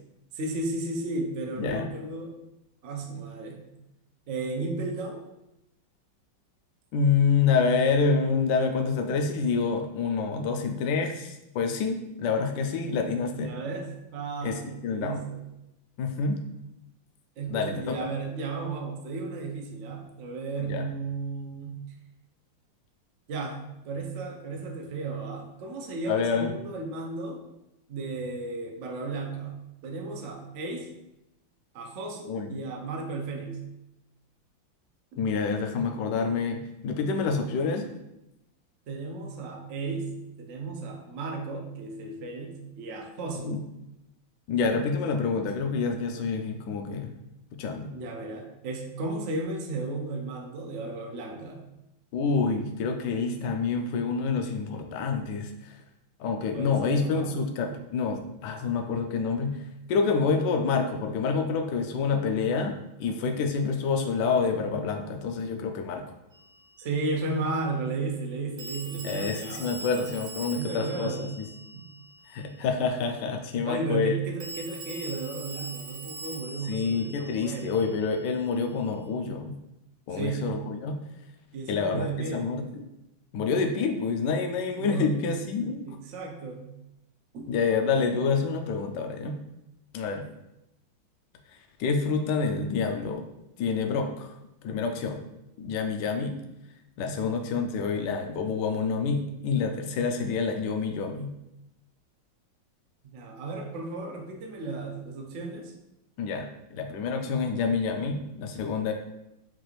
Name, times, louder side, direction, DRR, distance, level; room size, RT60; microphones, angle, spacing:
voice 1, 0.3-2.4 2.8-3.7 4.3-5.2 13.4-15.5 17.4-21.8 23.3-23.6 23.8-27.4 27.9-30.9 31.7-33.6 35.1-35.2 38.9-43.6 47.9-51.6 56.5-57.4 66.8-69.7 70.5-71.4 71.7-71.9 73.6-77.9 80.1-80.5 81.5-82.5 84.8-85.3 85.8-86.7 87.3-87.5 103.1-105.7, right 3 dB, 80° right, 2 dB, 0.6 m, -34 dB
voice 2, 6.9-13.5 14.4-15.2 16.0-16.4 17.5-18.1 20.6-20.9 26.1-26.5 32.3-32.5 35.2-37.9 43.5-43.6 44.5-47.1 47.5-48.0 52.1-55.7 56.2-59.6 59.9-62.7 63.0-66.0 69.0-71.4 72.3-74.2 76.7-79.5 80.1-81.0 81.7-82.8 83.3-85.8 87.5-89.3 89.9-90.2 91.8-93.2 93.6-94.3 94.6-95.2 95.6-96.3 97.0-101.3 106.2-108.9, left 5 dB, 75° left, 5 dB, 1.0 m, -27 dB
Telephone, 66.3-66.5 68.6-72.3 74.4-78.1, right 2 dB, 60° right, 1.3 m, -42 dB
5.9 x 2.4 x 3.1 m, 0.88 s
omnidirectional pair, 2.3 m